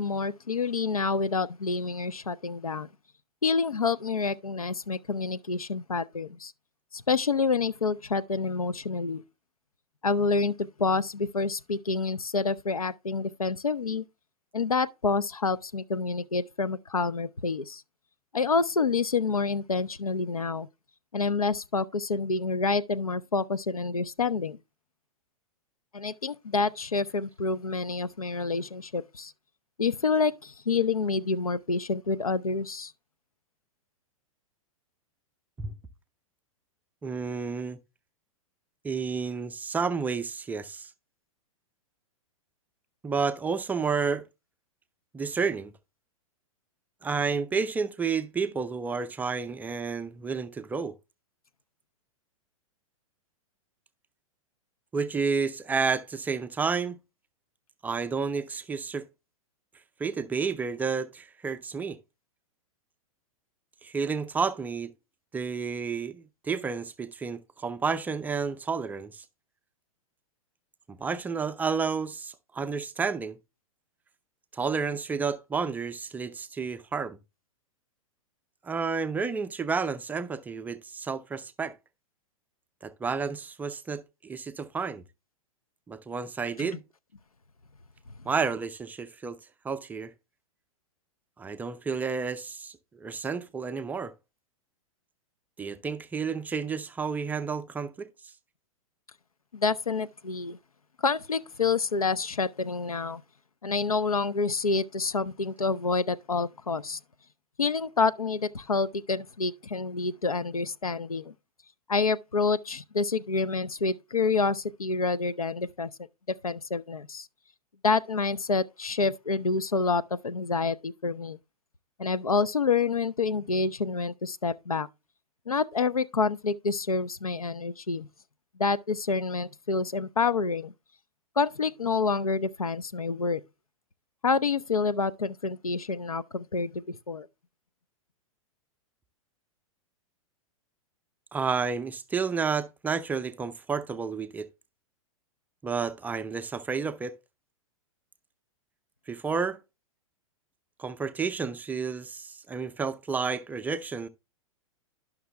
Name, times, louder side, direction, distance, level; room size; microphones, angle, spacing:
voice 1, 0.0-2.9 3.4-6.5 6.9-9.2 10.0-14.0 14.5-17.8 18.3-20.7 21.1-24.6 25.9-29.3 29.8-32.9 86.6-86.7 99.5-100.6 101.0-103.2 103.6-107.0 107.6-111.3 111.9-115.9 116.4-117.3 117.8-121.4 122.0-124.9 125.5-128.1 128.6-130.7 131.4-133.4 134.2-137.3, left 4 dB, 85° left, 0.5 m, -28 dB
voice 2, 37.0-37.8 38.8-40.9 43.0-44.2 45.1-45.7 47.0-50.9 54.9-57.0 57.8-59.1 60.0-62.0 63.8-64.9 65.3-69.2 70.9-73.4 74.5-77.2 78.6-81.8 82.8-85.0 85.9-86.8 88.3-89.4 89.6-90.1 91.4-94.1 95.6-98.1 141.3-144.5 145.6-147.2 149.1-149.6 150.8-154.1, right 5 dB, 10° right, 0.4 m, -31 dB
11.0 x 5.9 x 3.3 m
figure-of-eight pair, 105°, 18 cm